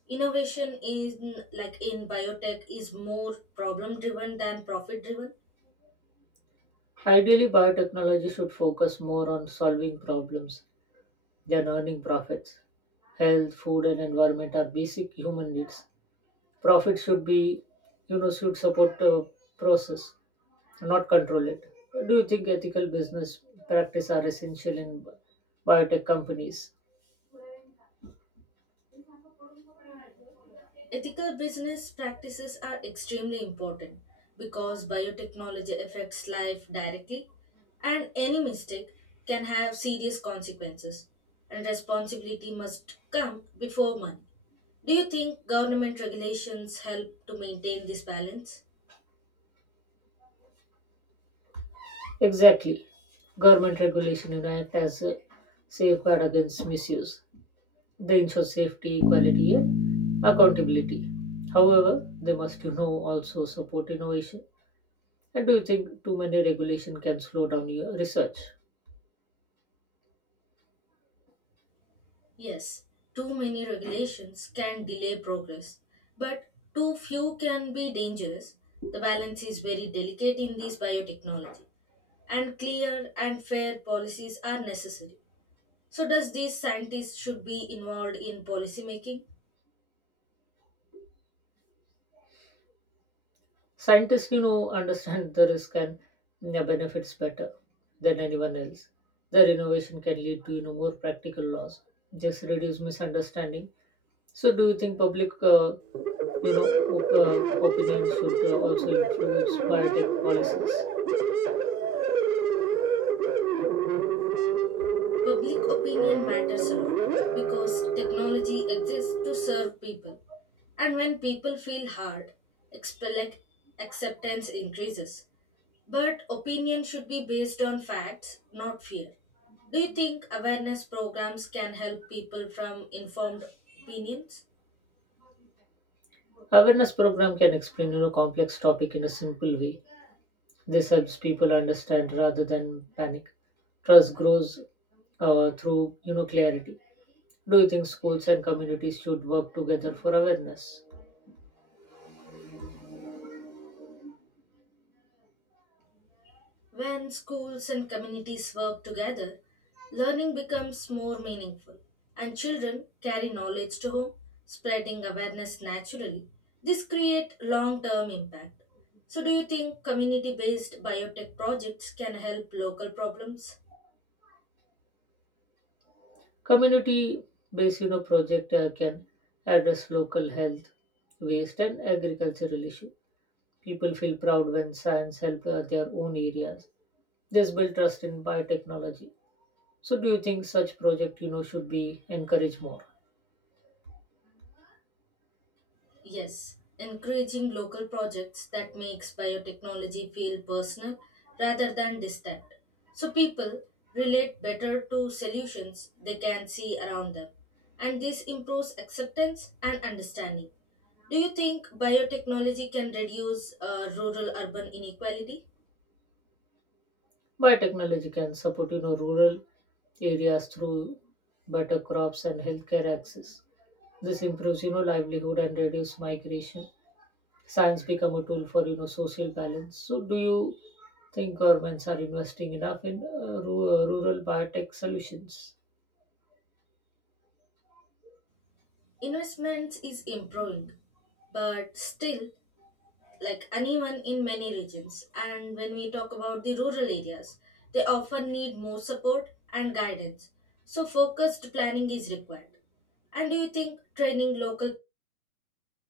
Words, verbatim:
Innovation in like in biotech is more problem driven than profit driven. Ideally, biotechnology should focus more on solving problems than earning profits. Health, food, and environment are basic human needs. Profit should be, you know, should support the process, not control it. Do you think ethical business practice are essential in biotech companies? Ethical business practices are extremely important because biotechnology affects life directly, and any mistake can have serious consequences, and responsibility must come before money. Do you think government regulations help to maintain this balance? Exactly. Government regulation you know, act as a safeguard against misuse. They ensure safety, equality, and accountability. However, they must, you know, also support innovation. And do you think too many regulation can slow down your research? Yes, too many regulations can delay progress, but too few can be dangerous. The balance is very delicate in this biotechnology, and clear and fair policies are necessary. So, does these scientists should be involved in policy making? Scientists, you know, understand the risk and the benefits better than anyone else. Their innovation can lead to, you know, more practical laws. Just reduce misunderstanding. So, do you think public, uh, you know, op- uh, opinion should uh, also influence biotech policies? Public opinion matters a lot because technology exists to serve people. And when people feel hard, exp- like acceptance increases. But opinion should be based on facts, not fear. Do you think awareness programs can help people from informed opinions? Awareness program can explain, you know, complex topic in a simple way. This helps people understand rather than panic. Trust grows uh, through, you know, clarity. Do you think schools and communities should work together for awareness? When schools and communities work together, learning becomes more meaningful, and children carry knowledge to home, spreading awareness naturally. This creates long term impact. So, do you think community based biotech projects can help local problems? Community-based, you know, project uh, can address local health, waste, and agricultural issue. People feel proud when science help uh, their own areas. This build trust in biotechnology. So, do you think such project, you know, should be encouraged more? Yes, encouraging local projects that makes biotechnology feel personal rather than distant. So people relate better to solutions they can see around them. And this improves acceptance and understanding. Do you think biotechnology can reduce uh, rural urban inequality? Biotechnology can support, you know, rural areas through better crops and healthcare access. This improves, you know, livelihood and reduce migration. Science become a tool for, you know, social balance. So, do you think governments are investing enough in uh, ru- rural biotech solutions? Investments is improving, but still like uneven in many regions. And when we talk about the rural areas, they often need more support and guidance. So, focused planning is required. And do you think training local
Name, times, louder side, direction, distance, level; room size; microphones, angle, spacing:
voice 1, 0.1-5.3 30.9-34.0 34.4-37.2 37.8-38.8 39.3-41.0 41.5-42.8 43.1-44.2 44.8-48.6 72.4-72.8 73.1-75.7 76.2-76.4 76.7-78.5 78.9-81.6 82.3-85.1 85.9-89.2 115.2-116.9 117.3-120.2 120.8-122.3 122.7-123.4 123.8-125.2 125.9-129.1 129.7-134.4 156.7-159.3 159.9-161.8 162.2-164.1 164.5-166.2 166.6-168.5 169.1-173.5 196.0-196.5 196.8-201.0 201.4-202.4 202.9-203.6 203.9-207.3 207.8-210.5 211.1-215.4 239.0-240.8 241.3-242.3 243.1-250.2 250.7-252.5 253.1-254.8, left 1 dB, 30° left, 0.9 m, -31 dB
voice 2, 7.0-10.6 11.5-12.5 13.1-15.8 16.6-17.6 18.1-19.3 19.6-20.1 20.7-21.6 21.9-23.4 23.7-25.1 25.7-26.7 27.3-27.6 28.0-28.1 29.4-30.1 30.8-30.9 51.7-52.8 53.4-55.2 55.7-57.2 58.0-59.7 60.2-61.0 61.5-64.4 65.3-68.5 78.8-78.9 93.8-95.9 96.4-97.5 98.0-98.8 99.3-101.8 102.1-103.7 104.3-105.8 106.4-110.8 111.1-111.2 113.0-113.1 113.6-113.7 114.2-114.5 115.0-115.1 136.5-140.1 140.7-143.2 143.8-144.6 145.2-146.8 147.5-151.3 151.9-154.1 159.8-159.9 176.4-177.2 177.5-179.0 179.5-180.6 181.2-182.9 183.7-186.6 187.3-189.1 189.8-192.8 217.4-219.4 220.0-221.0 221.5-223.4 224.0-226.7 227.5-230.5 231.1-235.5, right 1 dB, 30° right, 0.5 m, -26 dB
Bass guitar, 59.0-62.7, left 7 dB, 90° left, 0.6 m, -27 dB
sound 1, 105.9-119.7, right 9 dB, 90° right, 0.5 m, -27 dB
2.4 x 2.2 x 2.5 m
hypercardioid pair, 175°, 44 cm